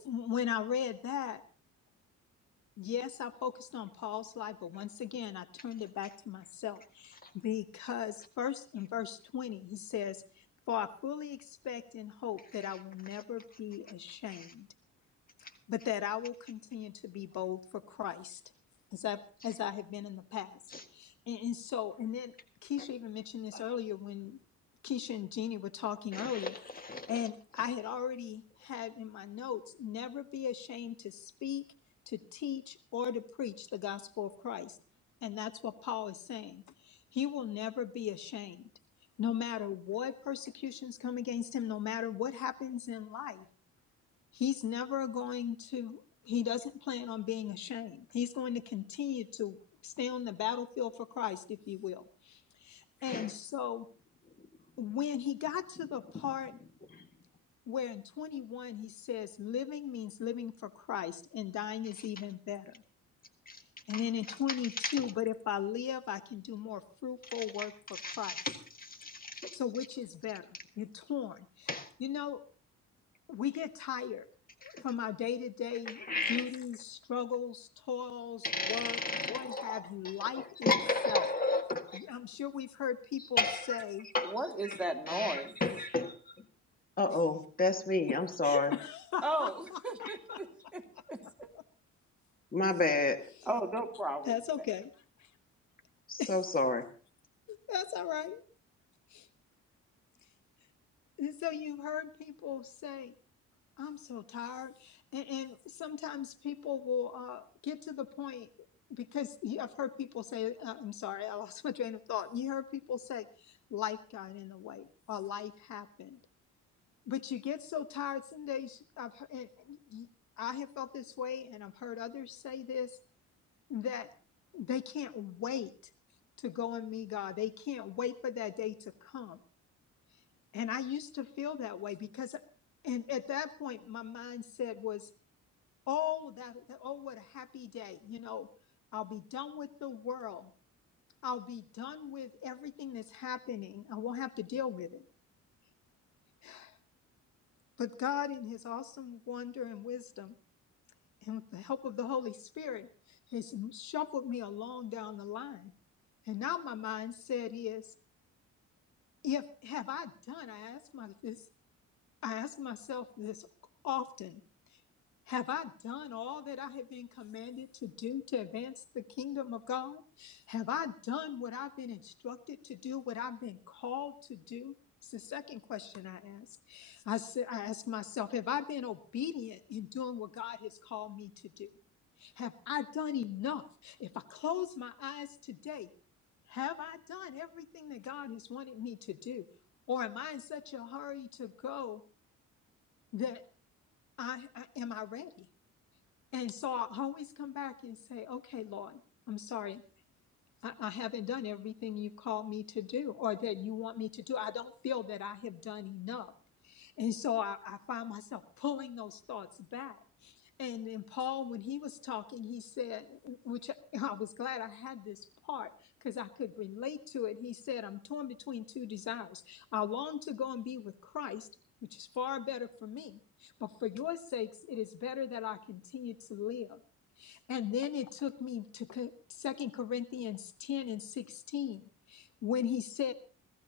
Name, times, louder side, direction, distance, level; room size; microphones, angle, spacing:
voice 1, 0.0-1.4 2.8-14.7 15.7-18.4 18.9-20.6 20.9-22.3 22.6-24.4 24.8-26.5 27.1-31.6 32.1-34.8 35.2-38.6 39.2-43.5 44.3-49.6 49.8-53.9 54.8-56.6 57.7-62.8 63.9-68.4 69.5-71.7 72.0-72.4 73.3-74.3 74.6-80.7 81.1-81.3 81.9-84.1 88.4-90.4 93.4-93.5 94.3-94.9 95.2-95.3 96.2-96.4 97.5-98.4 99.1-99.3 101.2-103.1 103.8-108.5 108.9-116.2 117.1-120.1 120.4-123.0 123.7-124.1 124.5-125.7 126.4-129.4 130.5-132.4 132.8-135.1 135.9-138.5 138.9-140.5 141.2-145.0 146.4-146.8 147.8-150.3 151.2-155.7 156.2-157.9 159.2-161.4 162.2-163.5 163.8-164.4 165.3-174.7 175.0-181.3 181.6-181.7 182.2-185.9 186.5-189.4 189.9-192.0 193.1-193.4 194.2-195.5 196.3-199.0 199.3-199.8 200.6-206.3 206.6-221.5 221.8-226.8 227.2-233.1, left 10 dB, 70° left, 1.0 m, -38 dB
voice 2, 26.1-26.5 26.8-27.2 53.1-53.3 56.9-57.0 63.5-63.6 64.8-64.9 67.9-69.6 71.7-71.9 76.1-76.5 78.4-79.8 80.6-82.0 83.4-83.7 84.1-84.3 84.6-84.8 85.1-86.2 87.0-88.7 90.1-90.2 92.5-93.2 96.1-96.9, left 3 dB, 30° left, 1.8 m, -32 dB
voice 3, 84.2-85.6 89.2-91.5 93.4-94.4, right 1 dB, 5° right, 3.0 m, -36 dB
24.5 x 15.5 x 2.8 m
cardioid pair, 90°, 30 cm